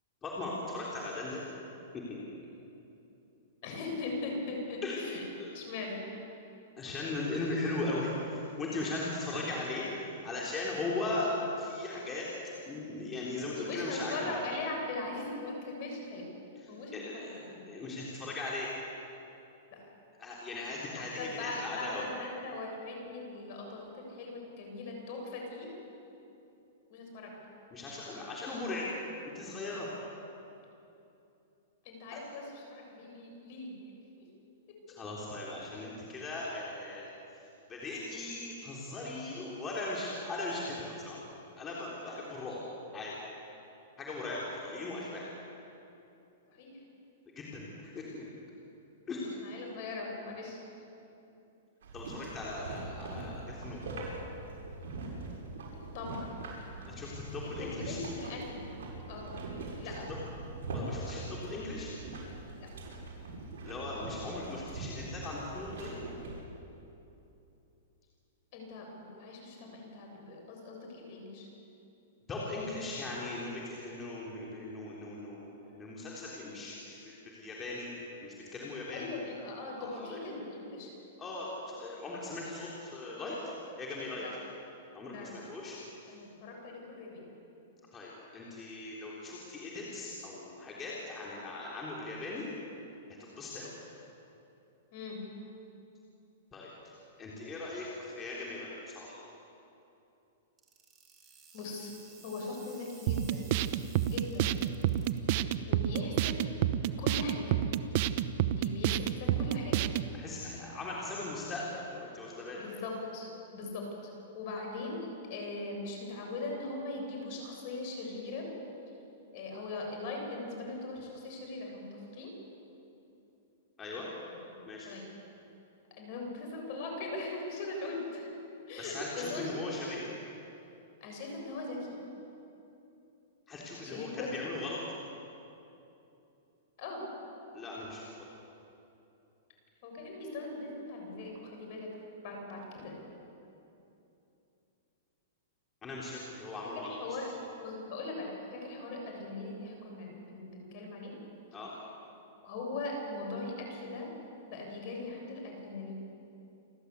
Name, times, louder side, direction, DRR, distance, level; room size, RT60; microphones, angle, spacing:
voice 1, 0.2-1.5 1.9-2.0 4.8-5.0 5.4-5.5 6.8-11.3 11.6-12.3 12.7-14.4 16.6-18.7 20.2-22.0 27.7-28.9 29.3-29.9 32.1-32.2 34.9-41.2 41.6-42.6 42.9-43.2 44.0-45.3 47.3-48.2 49.1-49.2 51.9-53.8 54.1-54.2 56.9-58.0 59.8-60.2 60.7-61.9 63.6-66.0 72.3-77.9 78.2-79.1 79.8-80.2 81.2-83.5 83.8-84.2 84.9-86.2 87.9-92.5 93.2-93.7 96.5-96.7 97.2-99.2 110.1-112.6 123.8-124.1 124.6-125.0 128.8-130.1 133.5-134.8 137.5-138.3 145.8-147.2 151.5-151.7, left 2 dB, 20° left, -5 dB, 3.8 m, -39 dB
voice 2, 3.6-6.0 13.5-16.2 16.7-17.7 19.7-19.8 21.0-25.7 26.9-27.3 31.8-33.7 34.2-34.3 42.0-42.2 46.5-46.8 49.1-50.6 55.9-56.3 57.6-58.7 59.1-59.4 59.8-60.1 62.6-62.7 68.5-71.5 78.9-80.9 84.2-84.3 85.0-85.5 86.1-87.2 94.9-95.2 101.5-101.9 102.2-103.4 104.1-104.5 105.7-106.4 107.0-107.6 108.6-109.9 112.5-118.5 119.3-122.3 124.9-125.0 126.0-128.3 128.7-129.5 131.0-132.0 133.8-134.3 136.8-137.0 139.8-141.9 142.2-142.9 146.7-147.3 147.6-151.1 152.4-154.1 154.5-155.9, left 3 dB, 50° left, 0 dB, 7.3 m, -40 dB
sound 1, 51.8-66.4, right 2 dB, 70° right, 6.8 m, -42 dB
sound 2, 100.6-105.2, right 5 dB, 20° right, 4.0 m, -56 dB
sound 3, 103.1-110.1, right 12 dB, 50° right, 0.9 m, -29 dB
28.5 x 13.0 x 8.4 m, 2.9 s
hypercardioid pair, 135°, 0 cm